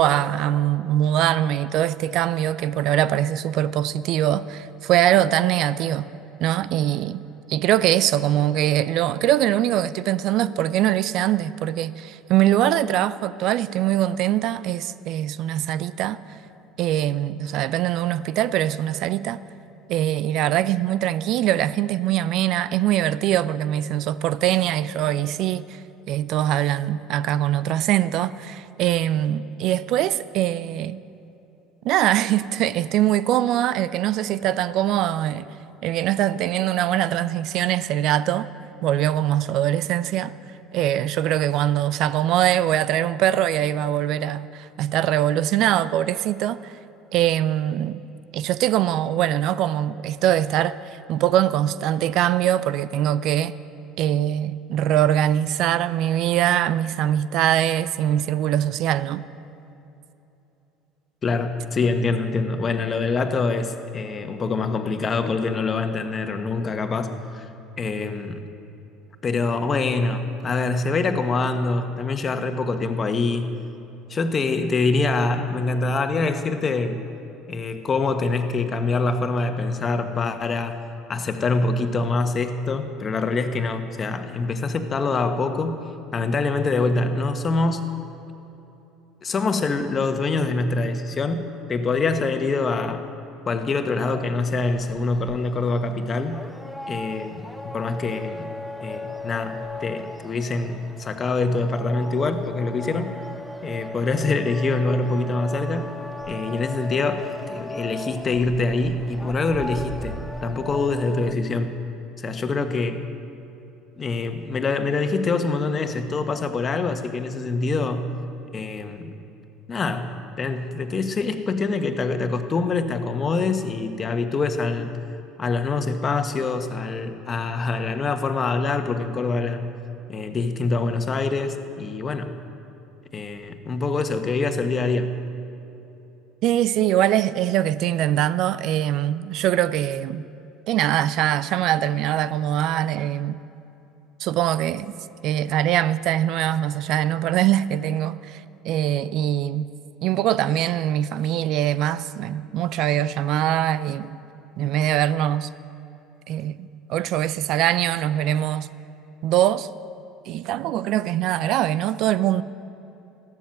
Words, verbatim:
a, a mudarme y todo este cambio que por ahora parece súper positivo fue algo tan negativo, ¿no? Y, y creo que eso, como que lo, creo que lo único que estoy pensando es por qué no lo hice antes, porque en mi lugar de trabajo actual estoy muy contenta, es, es una salita, eh, o sea, dependen de un hospital, pero es una salita. Eh, y la verdad que es muy tranquilo, la gente es muy amena, es muy divertido porque me dicen sos porteña y yo y sí, eh, todos hablan acá con otro acento. Eh, y después, eh, nada, estoy, estoy muy cómoda. El que no sé si está tan cómodo, eh, el que no está teniendo una buena transición es el gato, volvió como a su adolescencia. Eh, yo creo que cuando se acomode voy a traer un perro y ahí va a volver a, a estar revolucionado, pobrecito. Eh, y yo estoy como, bueno, ¿no? Como esto de estar un poco en constante cambio porque tengo que eh, reorganizar mi vida, mis amistades y mi círculo social, ¿no? Claro, sí, entiendo, entiendo. Bueno, lo del gato es eh, un poco más complicado porque no lo va a entender nunca, capaz. Eh, pero bueno, a ver, se va a ir acomodando. También lleva re poco tiempo ahí. Yo te, te diría, me encantaría decirte eh, cómo tenés que cambiar la forma de pensar para aceptar un poquito más esto, pero la realidad es que no. O sea, empecé a aceptarlo de a poco. Lamentablemente, de vuelta, no somos. Somos el- los dueños de nuestra decisión. Te podrías haber ido a cualquier otro lado que no sea el segundo cordón de Córdoba capital, eh, por más que eh, nada, te, te hubiesen sacado de tu departamento igual, porque es lo que hicieron. Eh, podrías haber elegido un lugar un poquito más cerca, eh, y en ese sentido te- elegiste irte ahí y por algo lo elegiste. Tampoco dudes de tu decisión. O sea, yo creo que eh, me, lo, me lo dijiste vos un montón de veces, todo pasa por algo, así que en ese sentido, eh, nada, te- te- te- es es cuestión de que te, te acostumbres, te acomodes y te habitúes al- a los nuevos espacios, al- a, a la nueva forma de hablar, porque en Córdoba eh, es distinto a Buenos Aires, y bueno, eh, un poco eso, que vivas el día a día. Sí, sí, igual es, es lo que estoy intentando. Eh, yo creo que, que nada, ya, ya me voy a terminar de acomodar. eh, Supongo que eh, haré amistades nuevas más allá de no perder las que tengo. Eh, y, y un poco también mi familia y demás. Bueno, mucha videollamada y en vez de vernos eh, ocho veces al año, nos veremos dos. Y tampoco creo que es nada grave, ¿no? Todo el mundo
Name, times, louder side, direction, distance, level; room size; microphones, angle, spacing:
voice 1, 0.0-6.1 6.4-7.2 7.5-16.2 16.8-19.4 19.9-25.8 26.1-31.0 31.8-35.4 35.8-38.5 38.8-40.3 40.7-46.8 47.1-48.0 48.3-53.5 54.0-59.3 136.4-140.3 140.7-143.4 144.2-145.0 145.2-149.7 150.0-154.1 154.6-155.5 156.3-158.7 159.2-159.7 160.3-162.4, right 12 dB, 60° right, 0.4 m, -22 dB
voice 2, 61.2-67.5 67.8-68.4 69.2-73.6 74.1-77.0 77.5-80.8 81.1-85.8 86.1-87.9 89.2-91.4 91.7-93.1 93.5-96.4 96.9-98.5 98.8-103.1 103.6-105.9 106.3-111.7 112.2-113.0 114.0-118.1 118.5-119.2 119.7-125.0 125.4-129.7 130.1-132.3 133.1-135.2, left 3 dB, 35° left, 1.4 m, -25 dB
sound 1, 94.6-111.3, left 1 dB, 5° left, 0.9 m, -37 dB
14.5 x 13.0 x 7.6 m
hypercardioid pair, 65°, 0 cm